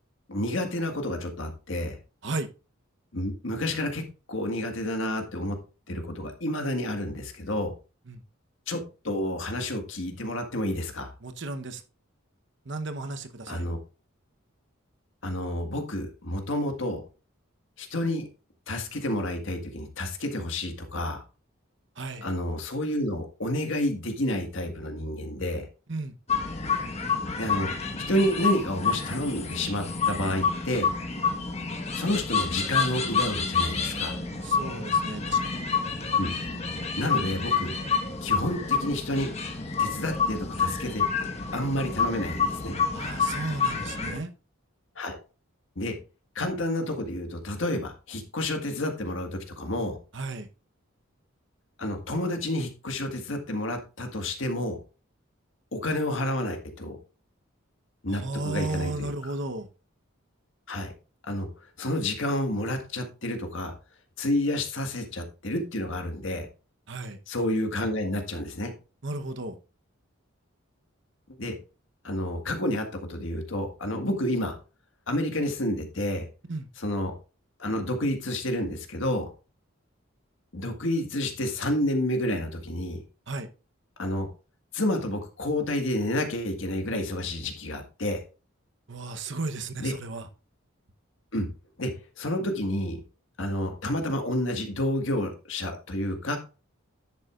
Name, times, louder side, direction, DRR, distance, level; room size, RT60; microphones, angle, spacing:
voice 1, 0.3-2.0 3.1-5.6 5.9-7.7 8.7-11.1 13.5-13.8 15.2-17.0 17.8-18.3 18.7-21.2 22.2-25.7 27.4-27.7 28.1-30.9 31.9-34.2 36.2-36.3 37.0-37.7 38.2-39.3 39.8-42.8 45.0-45.2 45.8-46.0 46.4-50.0 51.8-54.8 55.7-57.0 58.0-59.1 60.7-60.9 61.3-61.5 61.8-63.7 64.2-66.5 67.3-68.7 71.4-71.6 72.0-74.6 75.1-76.2 76.8-77.1 77.6-79.3 80.5-83.0 84.0-84.3 84.7-88.2 89.8-89.9 91.3-91.5 91.8-93.0 93.4-96.4, left 1 dB, 65° left, 4 dB, 1.8 m, -30 dB
voice 2, 11.2-11.8 12.7-13.6 22.0-22.3 25.9-26.1 34.4-35.6 42.9-44.3 50.1-50.5 58.1-59.7 66.9-67.2 69.0-69.6 76.5-76.7 83.3-83.5 88.9-90.3, right 3 dB, 60° right, 8 dB, 1.0 m, -34 dB
sound 1, 26.3-44.2, left 5 dB, 30° left, 1.4 m, -28 dB
10.5 x 8.0 x 2.5 m, 0.32 s
head